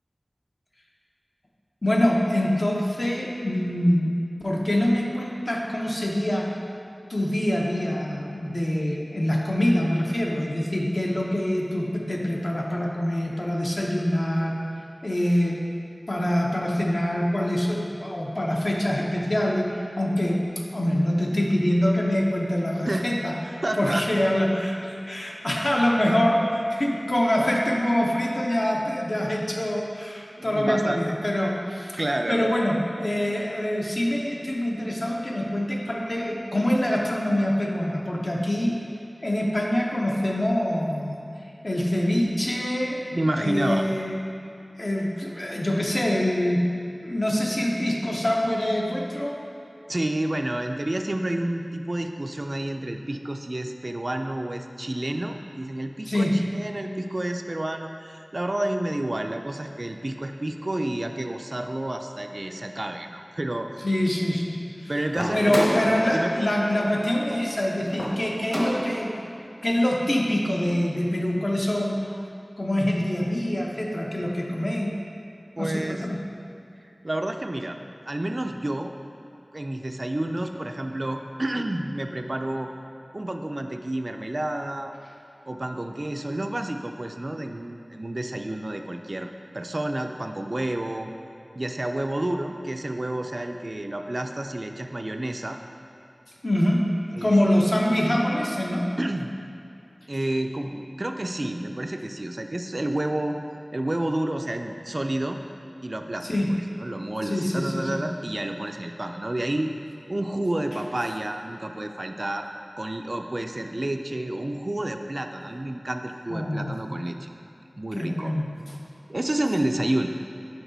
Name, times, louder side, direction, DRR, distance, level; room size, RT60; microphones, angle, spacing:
voice 1, 1.8-4.1 4.4-6.5 7.1-14.5 15.0-15.6 16.1-20.4 20.7-32.0 32.3-38.7 39.2-41.2 41.6-43.0 43.3-44.2 44.8-46.6 47.0-49.3 56.1-56.3 63.8-64.9 65.3-69.1 69.6-72.2 72.6-74.9 75.6-76.2 96.4-96.8 97.2-98.8 106.2-106.5 107.2-108.0 116.3-116.8 117.9-118.4, left 1 dB, 55° left, -2 dB, 0.8 m, -25 dB
voice 2, 23.6-24.1 30.4-31.0 32.0-32.5 43.1-43.9 49.9-63.7 64.9-65.7 66.1-66.3 75.6-76.0 77.0-77.8 78.1-78.9 79.5-82.7 83.1-84.9 85.5-91.1 91.5-95.6 97.1-97.3 99.0-99.3 100.1-103.4 103.7-105.4 105.8-109.7 110.1-112.5 112.8-117.3 117.8-118.3 119.1-120.1, right 1 dB, 50° right, 5 dB, 0.3 m, -29 dB
sound 1, 65.1-69.2, equal, 30° left, 1.1 m, -30 dB
6.1 x 4.9 x 3.9 m, 2.6 s
wide cardioid pair, 50°, 0 cm